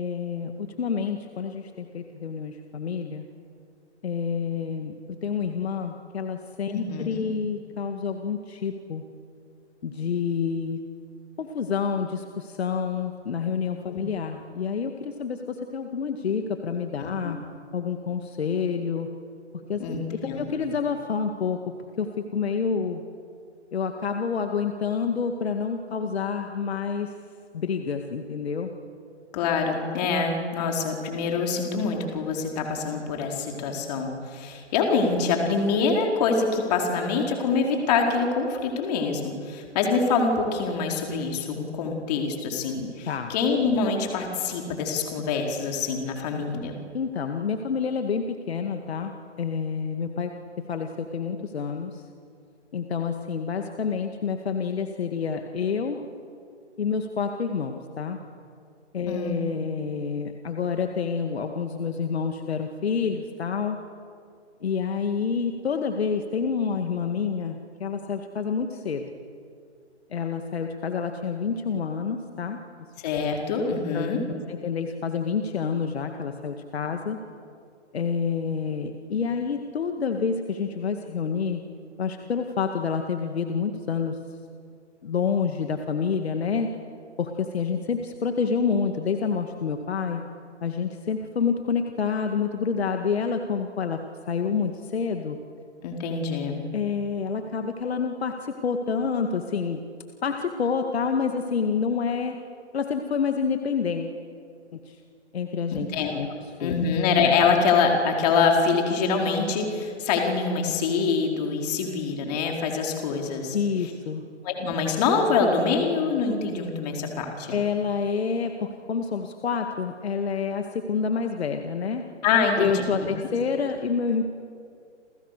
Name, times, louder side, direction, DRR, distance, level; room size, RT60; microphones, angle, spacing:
voice 1, 0.0-3.2 4.0-5.0 5.2-9.0 9.8-10.8 11.4-17.4 17.7-19.1 19.7-21.6 22.0-23.0 23.7-27.2 27.5-28.7 43.1-43.3 46.9-52.0 52.7-56.0 56.8-58.2 58.9-63.8 64.6-69.1 70.1-72.6 73.9-77.2 77.9-81.6 82.0-84.2 85.0-86.7 87.2-90.2 90.6-95.4 96.7-99.8 100.2-102.4 102.7-104.2 104.7-105.0 105.3-105.9 106.1-106.3 106.6-106.9 113.5-114.2 117.5-122.0 122.6-124.2, left 6 dB, 60° left, 5 dB, 2.1 m, -28 dB
voice 2, 6.7-7.2 13.9-14.0 17.0-17.3 19.8-20.4 29.3-46.7 59.0-59.3 73.0-74.2 95.8-96.6 105.7-106.2 106.6-113.6 114.4-117.5 122.2-123.1, left 5 dB, 35° left, 2 dB, 4.4 m, -25 dB
30.0 x 28.5 x 6.7 m, 2.3 s
hypercardioid pair, 140°, 35 cm